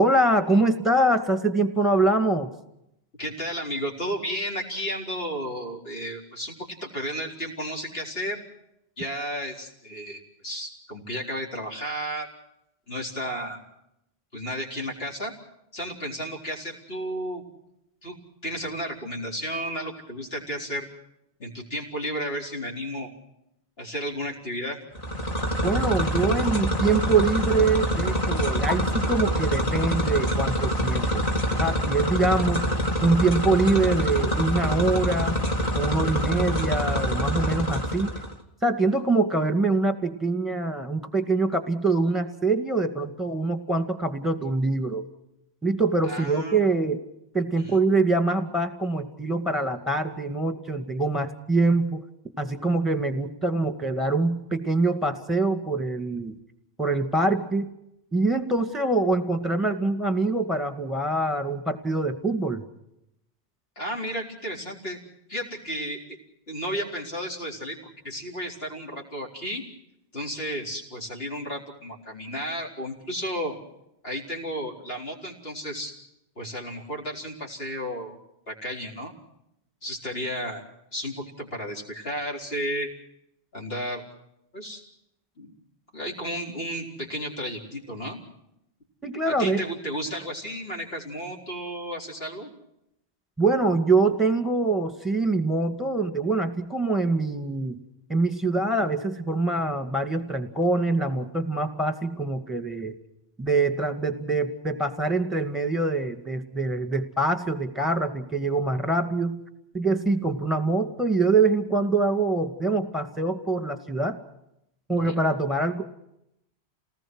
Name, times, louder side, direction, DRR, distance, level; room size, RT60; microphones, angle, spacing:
voice 1, 0.0-2.5 25.6-32.7 33.0-35.4 35.8-38.1 38.6-45.0 45.6-47.0 47.3-52.0 52.4-56.3 56.8-57.7 58.1-62.6 89.0-89.6 93.4-97.8 98.1-102.9 103.4-109.4 109.7-114.2 114.9-115.8, right 3 dB, ahead, 7 dB, 2.1 m, -24 dB
voice 2, 3.2-8.4 9.0-12.3 12.9-13.6 14.3-15.3 15.7-17.4 18.0-18.2 18.4-20.9 21.4-23.1 23.8-24.8 46.1-46.6 47.6-47.8 63.8-65.0 65.3-66.0 66.5-67.8 68.0-69.6 70.1-73.6 74.0-75.9 76.4-78.2 78.5-79.2 79.8-80.6 80.9-82.9 83.5-84.0 84.5-84.8 85.4-85.5 85.9-88.2 89.2-92.5 114.9-115.2, equal, 65° left, 0 dB, 4.7 m, -33 dB
sound 1, 24.9-38.3, equal, 40° left, 2.3 m, -25 dB
29.0 x 19.5 x 6.3 m, 0.82 s
omnidirectional pair, 1.1 m